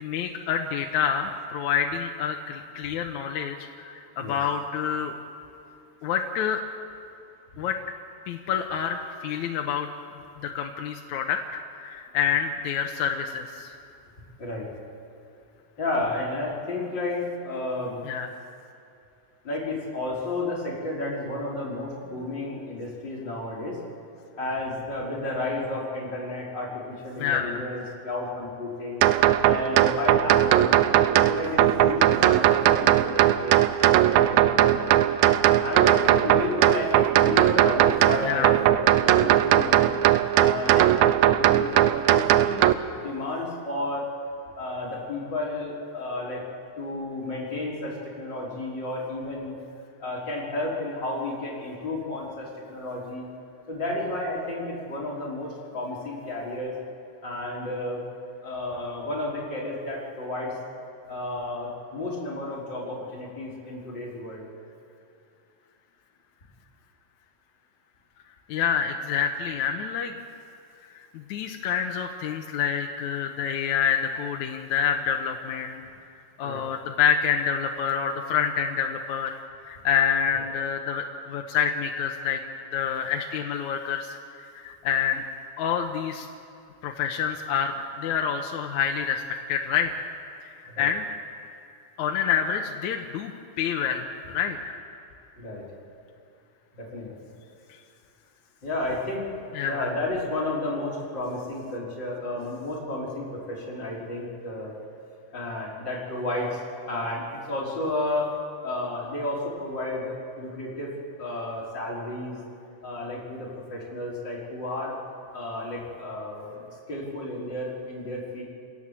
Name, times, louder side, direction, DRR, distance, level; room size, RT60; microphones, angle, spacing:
voice 1, 0.0-5.1 6.0-6.6 7.6-7.8 8.3-9.9 10.4-13.8 18.0-18.3 27.2-27.6 38.2-38.6 68.5-70.1 70.9-75.8 76.4-82.4 82.7-85.2 85.6-86.3 86.8-89.9 90.4-91.0 92.0-93.3 93.6-94.7 99.5-99.9, left 7 dB, 70° left, 3 dB, 2.1 m, -27 dB
voice 2, 15.8-18.0 19.4-23.8 24.4-29.0 29.5-33.6 34.1-34.9 35.6-39.8 40.3-40.9 41.2-42.8 43.0-44.1 44.5-46.4 46.8-49.6 50.0-53.3 53.7-56.7 57.2-58.0 58.4-60.5 61.1-64.4 76.4-76.6 80.3-80.4 90.7-90.9 95.4-95.6 96.8-97.3 98.6-99.3 99.6-104.7 105.3-106.6 106.8-108.3 108.6-110.9 111.2-112.4 112.8-114.9 115.3-118.4, left 2 dB, 30° left, -5 dB, 4.7 m, -32 dB
sound 1, 29.0-42.7, right 12 dB, 80° right, 1.6 m, -19 dB
28.5 x 17.5 x 7.4 m, 2.5 s
omnidirectional pair, 3.9 m